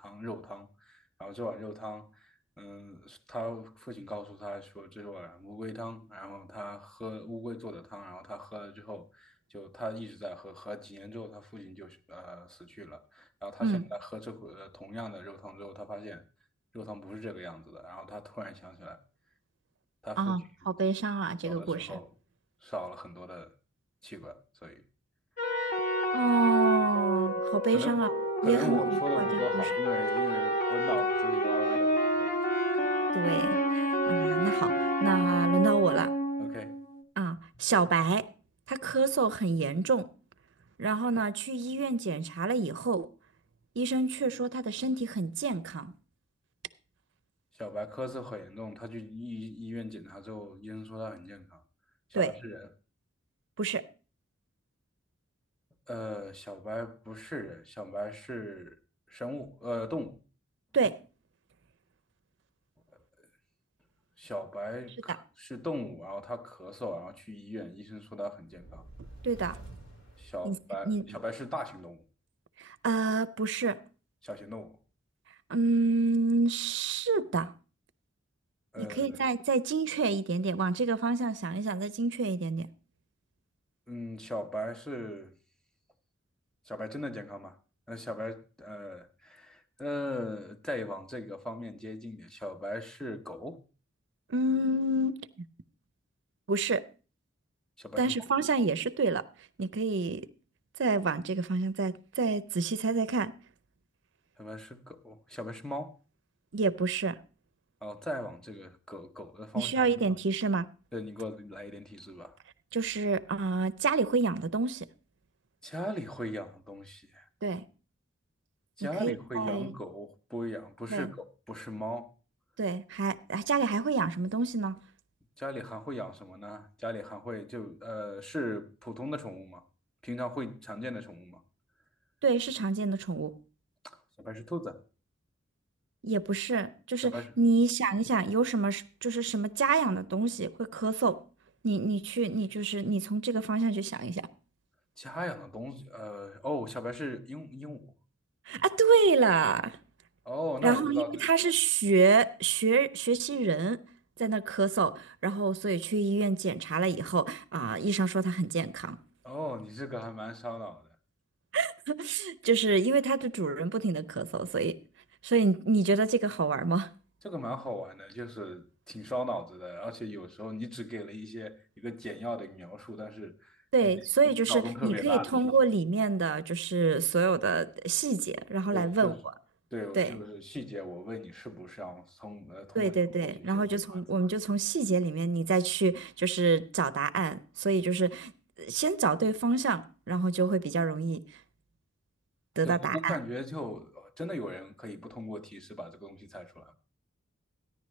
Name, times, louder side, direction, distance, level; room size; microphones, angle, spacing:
voice 1, 0.0-16.2 16.7-19.0 20.0-20.3 21.4-22.1 22.6-23.5 24.0-24.8 27.7-28.0 28.4-33.0 36.4-36.7 37.5-37.7 47.6-51.6 52.1-52.7 55.9-58.8 59.1-60.2 64.2-68.8 70.2-72.0 74.2-74.8 78.7-79.1 83.9-85.3 86.7-87.5 87.9-93.6 97.8-98.1 104.4-106.0 107.8-109.9 110.9-112.3 115.6-117.2 118.8-122.1 125.4-129.6 130.0-131.4 133.8-134.8 137.0-137.3 145.0-147.9 150.3-151.1 159.2-160.9 167.2-173.6 174.5-175.3 178.7-179.2 179.7-182.9 183.2-184.0 192.6-196.7, left 1 dB, 5° left, 0.7 m, -39 dB
voice 2, 20.7-21.9 26.1-28.1 28.4-29.6 33.1-36.1 37.2-38.2 38.7-40.1 40.8-43.1 43.8-45.9 52.1-52.3 53.6-53.8 60.7-61.0 69.2-69.6 70.4-70.6 70.9-71.0 72.6-73.8 75.5-77.5 78.8-82.7 94.3-95.2 96.5-96.8 98.0-99.2 99.6-100.2 100.8-103.3 106.5-107.2 109.6-110.7 112.7-114.9 117.4-117.6 119.0-119.7 120.9-121.1 122.6-124.8 132.2-133.3 136.0-141.2 141.6-144.3 148.5-149.8 150.6-153.8 154.2-159.0 161.5-164.8 165.2-166.9 173.7-179.1 180.0-180.1 182.7-188.3 188.6-191.2 192.6-193.2, right 4 dB, 65° right, 0.5 m, -28 dB
sound 1, 25.4-37.0, equal, 40° left, 1.4 m, -29 dB
sound 2, 68.4-71.2, right 2 dB, 70° left, 3.7 m, -49 dB
14.5 x 10.5 x 3.1 m
head